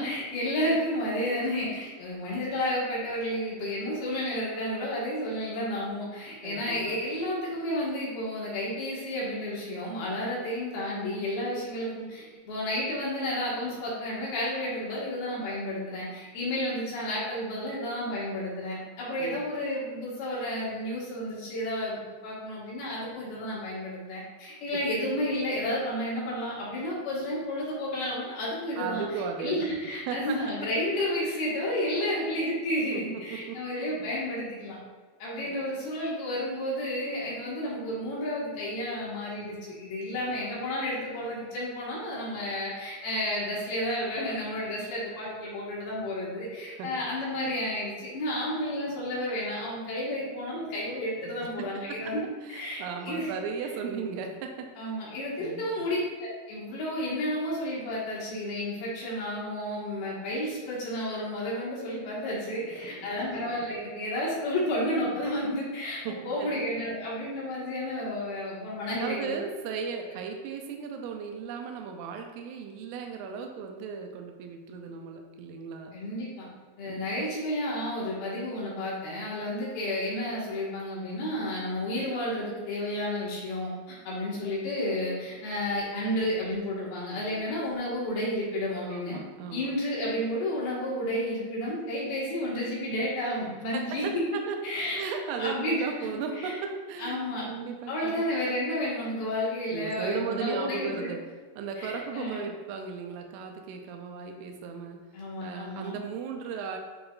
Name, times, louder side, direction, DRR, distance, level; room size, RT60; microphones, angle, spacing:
voice 1, 0.0-29.0 29.4-34.8 35.2-52.2 52.5-53.3 54.8-69.4 75.9-76.5 76.8-89.2 89.5-94.0 94.6-95.0 95.4-96.1 96.4-96.6 97.0-97.5 97.9-101.1 101.8-102.5 105.1-106.0, left 1 dB, 65° left, -6 dB, 2.7 m, -31 dB
voice 2, 6.4-7.0 19.2-19.4 28.8-29.7 30.1-30.4 32.9-33.0 33.3-34.1 35.4-35.6 40.3-40.4 46.7-46.9 51.2-52.0 52.4-54.9 55.4-55.9 62.7-63.3 66.1-66.5 68.9-75.9 76.8-77.1 84.1-84.3 87.3-87.5 88.8-89.7 93.7-94.6 95.0-98.3 99.7-101.2 101.6-105.0 105.4-106.8, right 6 dB, 85° right, 3 dB, 3.3 m, -36 dB
11.0 x 4.0 x 2.4 m, 1.4 s
omnidirectional pair, 5.8 m